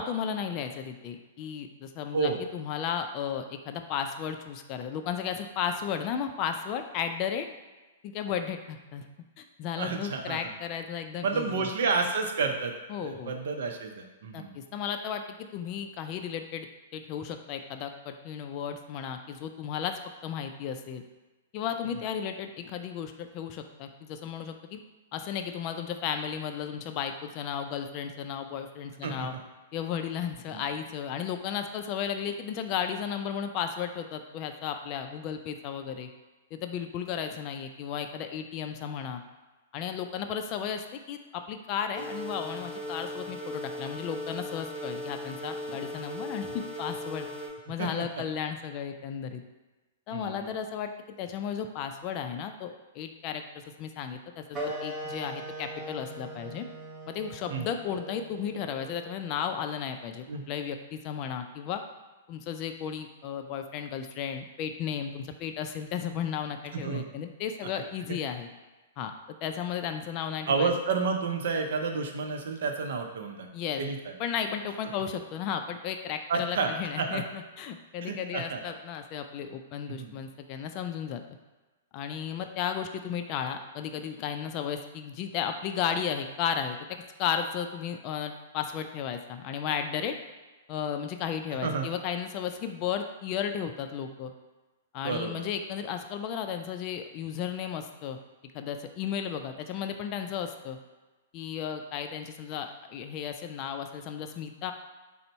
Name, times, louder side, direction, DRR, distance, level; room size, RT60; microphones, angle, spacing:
voice 1, 0.0-7.5 8.0-9.1 9.4-11.7 12.9-13.3 14.3-16.7 16.9-21.0 21.5-24.8 25.1-29.3 29.7-36.1 36.5-39.2 39.7-47.3 47.7-49.4 50.1-50.9 51.2-53.4 53.8-56.7 57.1-61.8 62.3-68.5 69.0-69.2 69.4-70.7 73.5-73.8 74.2-81.2 81.9-90.2 90.7-94.3 94.9-98.2 98.5-100.8 101.3-104.7, left 8 dB, 40° left, 6 dB, 0.4 m, -34 dB
voice 2, 9.8-10.5 11.2-12.7 13.0-14.5 29.0-29.3 30.5-30.6 47.8-48.0 50.1-50.5 57.5-57.7 60.3-60.4 66.7-67.0 67.7-67.8 70.5-73.5 73.8-74.1 76.3-77.2 78.0-78.6 79.9-80.1 91.6-91.9 95.0-95.4, right 4 dB, 65° right, 4 dB, 0.6 m, -30 dB
sound 1, 41.9-47.5, left 1 dB, 5° left, 1.3 m, -38 dB
Wind instrument woodwind instrument, 54.5-59.7, right 1 dB, 20° right, 0.7 m, -40 dB
3.9 x 2.1 x 4.4 m, 1.2 s
hypercardioid pair, 120°, 0 cm